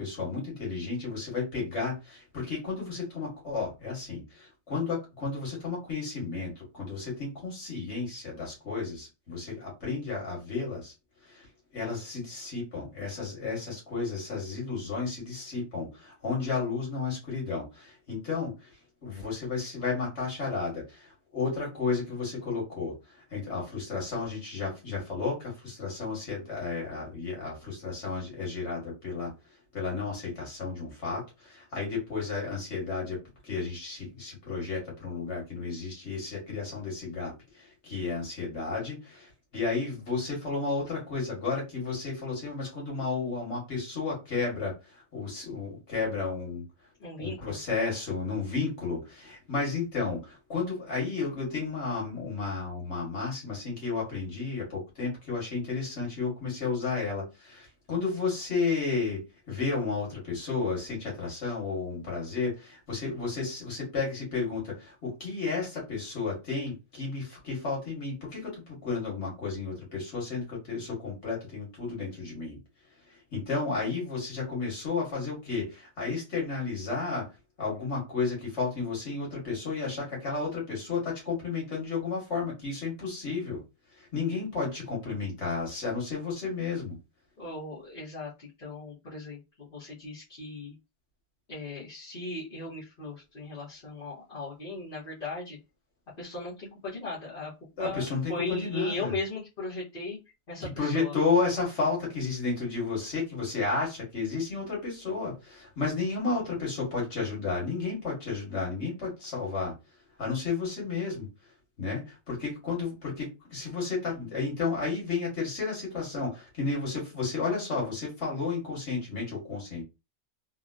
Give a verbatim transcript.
pessoa muito inteligente, você vai pegar, porque quando você toma, ó, é assim, quando, a- quando você toma conhecimento, quando você tem consciência das coisas, você aprende a, a vê-las, elas se dissipam, essas, essas coisas, essas ilusões se dissipam, onde há luz não há escuridão. Então, você vai, se vai matar a charada. Outra coisa que você colocou, então, a frustração, a gente já, já falou que a frustração, a, ansiedade- é, a, e a frustração é gerada pela, pela não aceitação de um fato. Aí depois a ansiedade é porque a gente se, se projeta para um lugar que não existe, e essa é a criação desse gap, que é a ansiedade. E aí você falou uma outra coisa agora, que você falou assim, mas quando uma, uma pessoa quebra, o, o- quebra um, Um um vínculo. processo, num vínculo, mas então, quando aí eu, eu tenho uma, uma, uma máxima assim que eu aprendi há pouco tempo, que eu achei interessante e eu comecei a usar ela. Quando você vê uma outra pessoa, sente atração ou um prazer, você, você, você pega e se pergunta, o que essa pessoa tem que me que falta em mim? Por que que eu estou procurando alguma coisa em outra pessoa, sendo que eu te- sou completo, tenho tudo dentro de mim? Então, aí você já começou a fazer o quê? A externalizar alguma coisa que falta em você em outra pessoa e achar que aquela outra pessoa está te complementando de alguma forma, que isso é impossível. Ninguém pode te complementar, a não ser você mesmo. Oh, exato. Então, por exemplo, você diz que é, se eu me frustro em relação a, a alguém, na verdade, a pessoa não tem culpa de nada. A A culpa pessoa não tem foi culpa de em eu nada. mesmo que projetei essa Que pessoa. projetou essa falta que existe dentro de você, que você acha que existe em outra pessoa. Mas nenhuma outra pessoa pode te ajudar, ninguém pode te ajudar, ninguém pode te salvar, a não ser você mesmo, né? Porque quando, porque se você tá, então aí vem a terceira situação, que nem você, você, olha só, você falou inconscientemente ou conscientemente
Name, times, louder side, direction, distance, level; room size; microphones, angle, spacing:
voice 1, 0.0-10.9 11.2-11.5 11.7-18.7 19.0-29.3 29.7-33.2 33.4-46.6 47.2-72.6 73.3-77.3 77.6-83.6 84.0-86.9 97.8-99.1 100.6-109.8 110.2-111.3 111.8-119.8, left 4 dB, 80° left, 1.8 m, -32 dB
voice 2, 47.0-47.6 87.4-90.7 91.5-95.6 96.2-97.5 97.8-100.2 100.5-101.2, left 2 dB, 50° left, 1.4 m, -37 dB
3.6 x 2.2 x 2.5 m
omnidirectional pair, 1.2 m